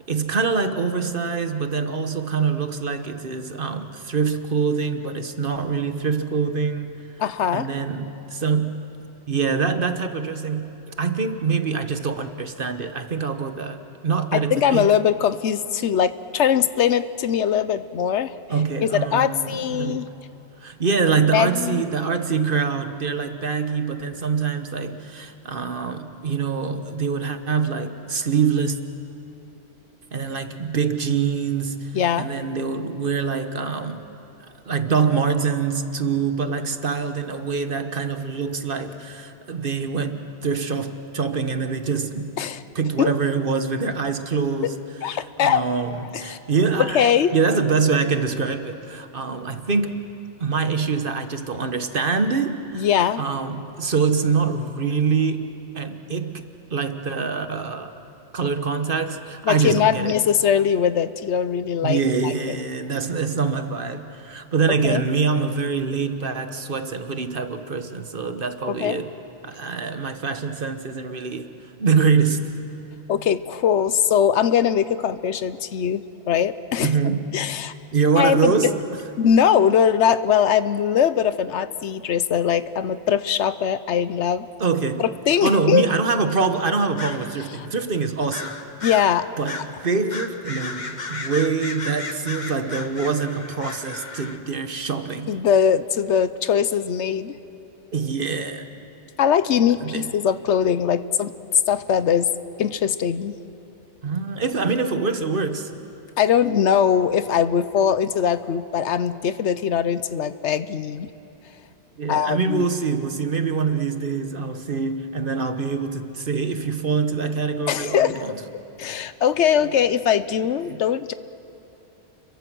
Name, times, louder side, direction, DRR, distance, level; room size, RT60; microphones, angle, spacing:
voice 1, 0.1-7.0 7.5-8.8 9.3-10.7 11.0-14.9 18.5-20.1 20.6-28.8 30.1-34.1 34.4-42.3 42.7-44.7 45.1-50.1 50.4-52.9 53.2-56.4 56.7-57.9 58.3-60.2 61.8-69.1 69.4-72.5 76.8-77.3 77.9-78.8 84.6-85.1 85.4-88.5 89.4-95.4 97.9-98.7 99.8-100.1 104.0-105.7 112.0-118.4 120.6-120.8, right 5 dB, 50° right, 8 dB, 1.3 m, -24 dB
voice 2, 7.2-7.7 14.3-18.3 18.9-20.1 21.3-21.8 31.9-32.3 42.4-42.6 43.0-43.1 44.6-44.7 45.0-45.6 46.1-46.4 46.8-47.3 52.7-53.2 59.5-62.6 64.8-65.0 68.8-69.0 73.1-76.9 77.3-77.7 78.2-78.5 79.2-84.5 85.0-85.8 88.8-89.3 95.3-97.4 99.2-101.3 101.7-102.3 102.6-103.3 106.2-111.1 112.1-112.7 117.7-118.2 118.8-121.1, left 8 dB, 75° left, 13 dB, 1.0 m, -21 dB
sound 1, 87.0-87.2 88.3-89.1 89.4-89.7 90.1-94.4, left 4 dB, 40° left, 1.3 m, -34 dB
30.0 x 23.0 x 6.1 m, 2.8 s
omnidirectional pair, 1.2 m